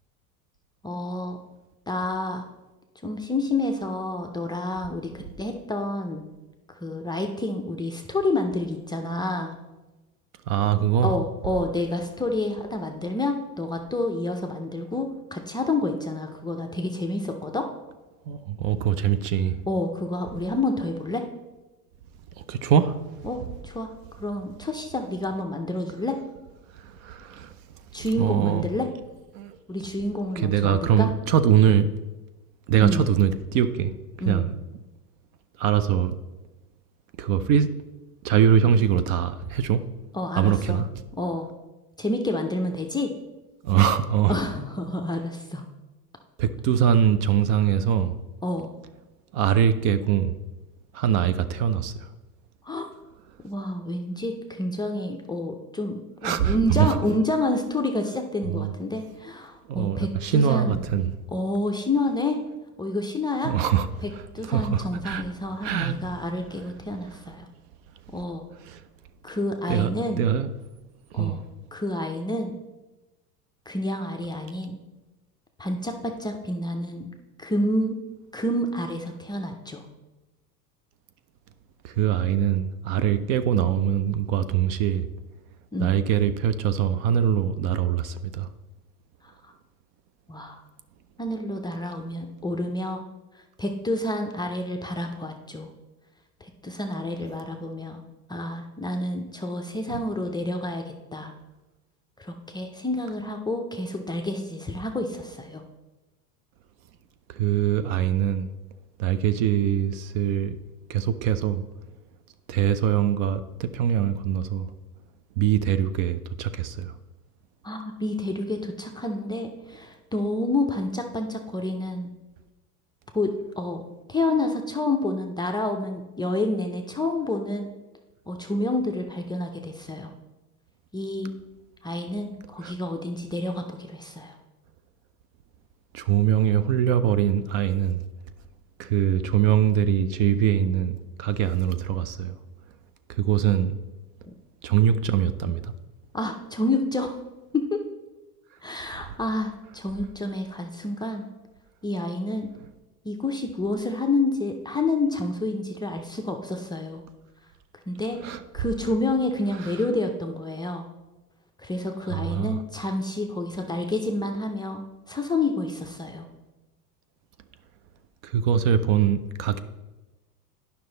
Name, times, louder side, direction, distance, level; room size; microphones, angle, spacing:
voice 1, 0.8-1.4 1.9-2.5 3.0-6.2 6.8-9.6 11.0-17.7 19.7-21.2 23.2-23.9 24.2-26.2 27.9-28.9 29.7-31.1 32.8-33.1 34.2-34.5 40.1-40.8 41.2-41.5 42.0-43.1 44.3-45.6 48.4-48.7 52.6-52.9 53.4-60.8 61.3-62.4 62.8-63.6 64.3-67.5 68.1-68.4 69.2-70.2 71.1-71.4 71.7-72.5 73.7-74.8 75.6-77.1 77.4-78.0 78.3-79.9 85.7-85.9 89.4-89.5 90.3-90.6 91.2-93.0 93.6-95.7 96.4-98.0 98.3-100.8 101.1-101.3 102.2-105.6 117.6-122.1 123.1-123.3 123.6-123.8 124.1-127.7 128.3-130.1 130.9-131.3 131.8-134.3 144.2-144.3 146.1-147.1 147.5-147.8 148.6-151.2 151.8-152.5 153.0-157.0 157.9-158.2 158.5-160.8 161.6-164.8 165.1-166.3, left 2 dB, 10° left, 0.5 m, -28 dB
voice 2, 10.5-11.1 18.3-19.6 22.5-23.0 26.8-27.5 28.2-28.6 29.3-29.6 30.4-31.9 32.7-33.9 34.2-34.5 35.6-36.2 37.2-37.7 38.2-39.8 40.4-40.9 43.6-44.4 46.4-48.1 49.3-50.3 50.9-51.9 56.2-56.9 58.5-58.7 59.7-61.1 63.4-63.9 64.1-65.2 65.6-66.2 68.6-68.8 69.7-69.9 70.2-70.5 71.2-71.4 81.8-85.1 85.8-88.5 99.9-100.0 107.3-108.5 109.0-110.6 110.9-111.6 112.5-114.7 115.4-116.9 132.6-132.7 135.9-138.0 138.8-142.3 143.2-143.8 144.6-145.6 158.2-158.4 162.1-162.6 168.2-169.6, right 9 dB, 55° right, 0.7 m, -23 dB
9.3 x 5.7 x 3.9 m
hypercardioid pair, 90°, 47 cm